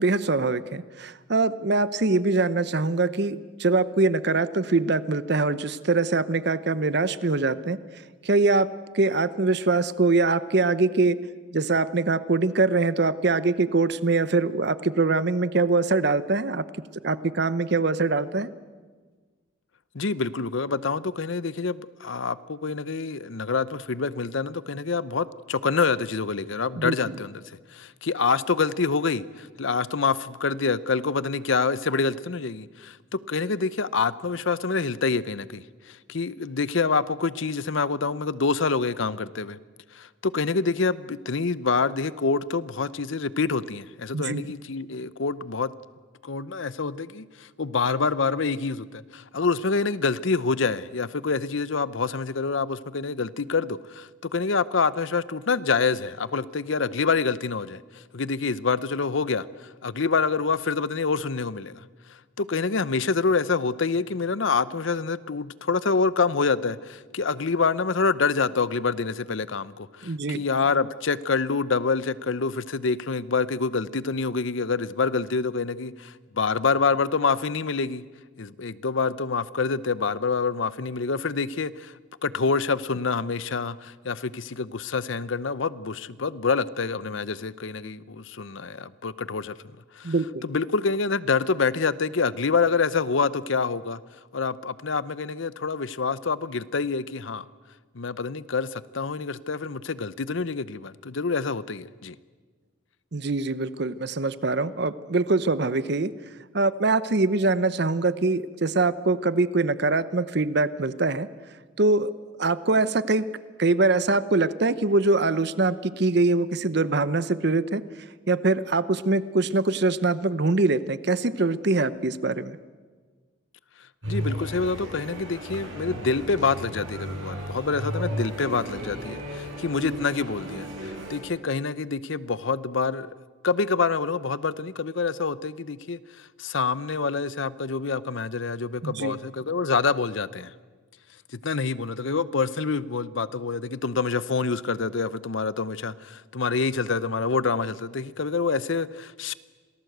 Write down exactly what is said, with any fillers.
बेहद स्वाभाविक है। अ, मैं आपसे ये भी जानना चाहूँगा कि जब आपको ये नकारात्मक फीडबैक मिलता है और जिस तरह से आपने कहा कि आप निराश भी हो जाते हैं, क्या ये आपके आत्मविश्वास को या आपके आगे के जैसा आपने कहा आप कोडिंग कर रहे हैं, तो आपके आगे के कोड्स में या फिर आपकी प्रोग्रामिंग में क्या वो असर डालता है? आपकी आपके काम में क्या वो असर डालता है? जी, बिल्कुल, बिल्कुल। अगर बताऊँ तो कहीं न कहीं देखिए जब आपको कहीं न कहीं नकारात्मक फीडबैक मिलता है ना, तो कहीं न कहीं आप बहुत चौकन्ने हो जाते हो चीज़ों को लेकर, आप डर बिल्कुल। जाते हो अंदर से कि आज तो गलती हो गई, ल आज तो माफ़ कर दिया, कल को पता नहीं क्या इससे बड़ी गलती तो नहीं हो जाएगी। तो कहीं न कहीं देखिए आत्मविश्वास तो मेरा हिलता ही है कहीं न कहीं कि देखिए अब आपको कोई चीज़ जैसे मैं आपको बताऊँ मेरे को दो साल हो गए काम करते हुए। तो कहीं न कहीं देखिए अब इतनी बार देखिए कोड तो बहुत चीज़ें रिपीट होती हैं। ऐसा तो है नहीं जी, कि ची ए, कोड बहुत कोड ना ऐसा होता है कि वो बार-बार, बार-बार एक ही यूज़ होता है। अगर उसमें कहीं न कहीं गलती हो जाए या फिर कोई ऐसी चीज़ है जो आप बहुत समय से कर रहे हो और आप उसमें कहीं न कहीं गलती कर दो, तो कहीं न कहीं आपका आत्मविश्वास टूटना जायज़ है। आपको लगता है कि यार अगली बार ये गलती ना हो जाए। क्योंकि देखिए इस बार तो चलो हो गया, अगली बार अगर हुआ फिर तो पता नहीं और सुनने को मिलेगा। तो कहीं न कहीं हमेशा ज़रूर ऐसा होता ही है कि मेरा ना आत्मविश्वास अंदर टूट थोड़ा-सा और कम हो जाता है कि अगली बार ना मैं थोड़ा डर जाता हूँ अगली बार देने से पहले काम को, जी, कि यार अब चेक कर लूँ, डबल चेक कर लूँ, फिर से देख लूँ एक बार कि कोई गलती तो नहीं हो गई, क्योंकि अगर इस बार गलती हुई तो कहीं न कहीं बार-बार, बार-बार तो माफ़ी नहीं मिलेगी। इस एक दो बार तो माफ़ कर देते हैं, बार-बार, बार-बार माफ़ी नहीं मिलेगी और फिर देखिए कठोर शब्द सुनना हमेशा या फिर किसी का गुस्सा सहन करना बहुत बुश बहुत बुरा लगता है अपने मैनेजर से कहीं न कहीं वो सुनना या प कठोर शब्द सुनना। बिल्कुल। तो बिल्कुल कहीं न कहीं अंदर डर तो बैठ ही जाता है कि अगली बार अगर ऐसा हुआ तो क्या होगा? और आप अपने आप में कहीं न कहीं थोड़ा विश्वास तो आपको गिरता ही है कि हाँ, मैं पता नहीं कर सकता हूँ या नहीं कर सकता या फिर मुझसे गलती तो नहीं हो जाएगी अगली बार। तो ज़रूर ऐसा होता ही है। जी। जी, जी, बिल्कुल, मैं समझ पा रहा हूँ और बिल्कुल स्वाभाविक है ये। अ, मैं आपसे ये भी जानना चाहूँगा कि जैसा आपको कभी कोई नकारात्मक फीडबैक मिलता है, तो आपको ऐसा कई कई बार ऐसा आपको लगता है कि वो जो आलोचना आपकी की गई है, वो किसी दुर्भावना से प्रेरित है या फिर आप उसमें कुछ न कुछ रचनात्मक ढूँढ ही लेते हैं? कैसी प्रवृत्ति है आपकी इस बारे में? जी, बिल्कुल सही बताऊँ तो कहीं न कहीं देखिए मेरे दिल पे बात लग जाती है कभी-कभार। बहुत बार ऐसा होता है मेरे दिल पे बात लग जाती है कि मुझे इतना क्यों बोल दिया। देखिए कहीं न कहीं देखिए बहुत बार कभी-कभार मैं बोलूँगा बहुत बार तो नहीं, कभी-कभार ऐसा होता है कि देखिए सामने वाला जैसे आपका जो भी आपका मैनेजर है, जो भी आपका जी, बॉस है, कभी-कभार वो ज़्यादा बोल जाते हैं। जितना नहीं बोलना था, कभी वो पर्सनल भी बोल बातों को बोल जाते हैं कि तुम तो हमेशा फ़ोन यूज़ करते रहते हो या फिर तुम्हारा तो हमेशा तुम्हारा यही चलता है, तुम्हारा वो ड्रामा चलता है। देखिए कभी-कभार वो ऐसे श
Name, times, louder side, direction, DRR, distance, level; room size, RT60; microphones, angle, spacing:
voice 1, 0.0-7.8 8.2-8.7 8.9-11.2 11.5-16.6 17.0-18.5 26.8-26.9 44.1-44.4 70.0-70.4 90.0-90.4 103.1-106.1 106.5-111.3 111.8-112.1 112.4-113.2 113.6-117.8 118.3-122.6 138.8-139.2, right 3 dB, 55° right, 16 dB, 0.8 m, -23 dB
voice 2, 19.9-27.4 27.7-33.0 33.3-39.6 39.9-45.7 46.2-59.5 59.8-61.8 62.4-78.0 78.4-81.9 82.2-89.5 90.0-90.1 90.4-94.0 94.3-97.5 97.9-102.1 124.1-133.1 133.4-140.5 141.4-149.3, left 4 dB, 75° left, 17 dB, 0.7 m, -26 dB
sound 1, 124.0-131.2, equal, 70° right, 8.0 m, -34 dB
27.0 x 19.0 x 8.0 m, 1.5 s
head